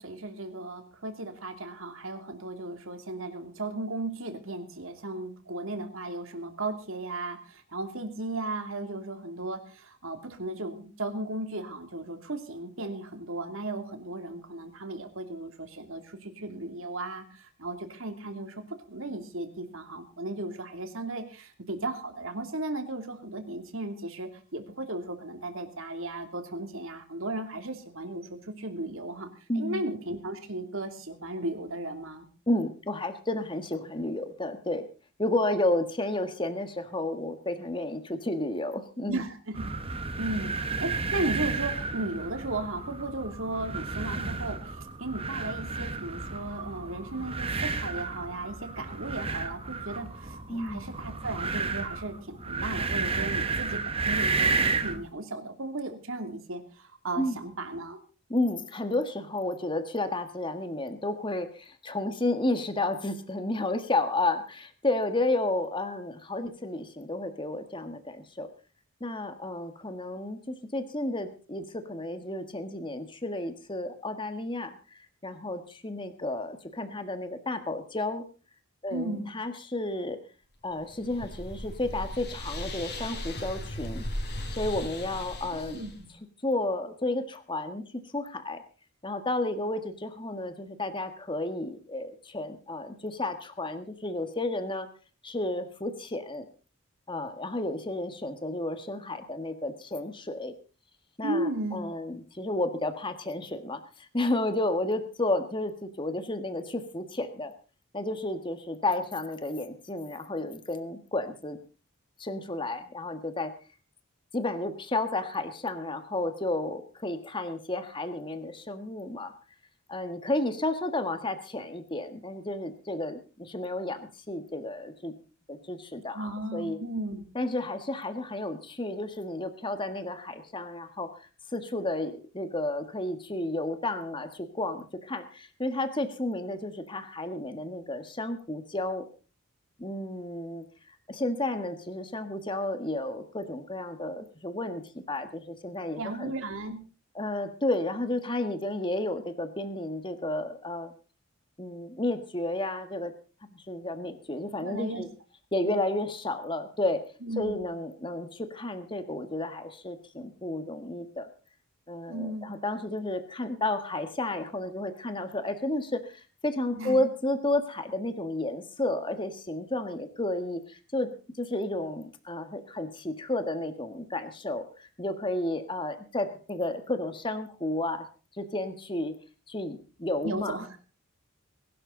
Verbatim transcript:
随着这个科技的发展哈，还有很多就是说现在这种交通工具的便捷，像国内的话有什么高铁呀，然后飞机呀，还有就是说很多呃不同的这种交通工具哈，就是说出行便利很多。那也有很多人可能他们也会就是说选择出去去旅游啊，然后去看一看就是说不同的一些地方哈。国内就是说还是相对比较好的。然后现在呢，就是说很多年轻人其实也不会就是说可能待在家里呀，多存钱呀，很多人还是喜欢就是说出去旅游哈。哎，那你平常是一个喜欢旅游的人吗？嗯，我还是真的很喜欢旅游的。对，如果有钱有闲的时候，我非常愿意出去旅游。嗯。嗯，哎，那你就是说旅游的时候哈，会不会就是说旅行完之后，给你带来一些比如说呃人生的一些思考也好呀，一些感悟也好呀，会觉得哎呀，还是大自然就是说还是挺宏大的，或者说你自己本身就是挺渺小的，会不会有这样的一些呃嗯。想法呢？嗯，很多时候我觉得去到大自然里面，都会重新意识到自己的渺小啊。对，我觉得有嗯好几次旅行都会给我这样的感受。那呃，可能就是最近的一次，可能也就是前几年去了一次澳大利亚，然后去那个去看它的那个大堡礁。嗯，嗯它是呃世界上其实是最大最长的这个珊瑚礁群，所以我们要呃去坐坐一个船去出海，然后到了一个位置之后呢，就是大家可以呃全呃就下船，就是有些人呢是浮潜，呃，然后有一些人选择就是深海的那个潜水。那嗯嗯，其实我比较怕潜水嘛，然后我就我就做就是就我就是那个去浮潜的，那就是就是戴上那个眼镜，然后有一根管子伸出来，然后你就在基本上就飘在海上，然后就可以看一些海里面的生物嘛。呃，你可以稍稍的往下潜一点，但是就是这个你是没有氧气这个支的支持的啊，所哦，以嗯但是还是还是很有趣，就是你就飘在那个海上，然后四处的这个可以去游荡啊，去逛去看，因为它最出名的就是它海里面的那个珊瑚礁。嗯，现在呢，其实珊瑚礁也有各种各样的就是问题吧，就是现在也海洋污是很染，呃，对，然后就是它已经也有这个濒临这个呃，嗯，灭绝呀，这个它不是叫灭绝，就反正就是越来越小，也越来越少了，对，所以嗯能能去看这个，我觉得还是挺不容易的。嗯，然后嗯当时就是看到海下以后呢，就会看到说，哎，真的是非常多姿多彩的那种颜色，而且形状也各异，就就是一种呃很很奇特的那种感受。你就可以呃在那个各种珊瑚啊之间去去游游走。嘛。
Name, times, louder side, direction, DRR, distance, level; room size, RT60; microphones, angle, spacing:
voice 1, 0.0-18.5 18.9-29.3 29.5-32.3 39.1-39.6 39.9-58.0 78.9-79.3 85.7-86.1 101.2-101.8 126.1-127.2 146.0-146.8 154.6-155.0 155.6-155.8 157.2-157.7 162.1-162.5 166.8-167.0 180.2-180.8, right 2 dB, 65° right, 6 dB, 2.8 m, -35 dB
voice 2, 29.5-29.8 32.5-34.8 35.2-39.2 50.5-50.9 57.2-57.4 58.3-68.5 69.0-78.2 78.8-80.2 80.6-84.0 84.6-85.8 86.4-87.8 88.1-88.6 89.0-94.9 95.2-96.5 97.1-100.5 101.2-107.5 107.9-111.6 112.2-113.5 114.3-119.3 119.9-125.1 125.5-126.8 127.3-139.0 139.8-146.3 147.1-150.9 151.6-153.1 153.5-155.1 155.5-157.0 157.4-161.3 161.9-171.1 171.4-178.0 178.4-179.1 179.5-180.6, left 2 dB, 20° left, 8 dB, 1.7 m, -32 dB
sound 1, 39.5-55.0, right 4 dB, 25° right, 1.3 m, -32 dB
sound 2, 80.7-86.0, left 1 dB, 45° left, 4.4 m, -37 dB
22.0 x 12.0 x 3.9 m, 0.35 s
head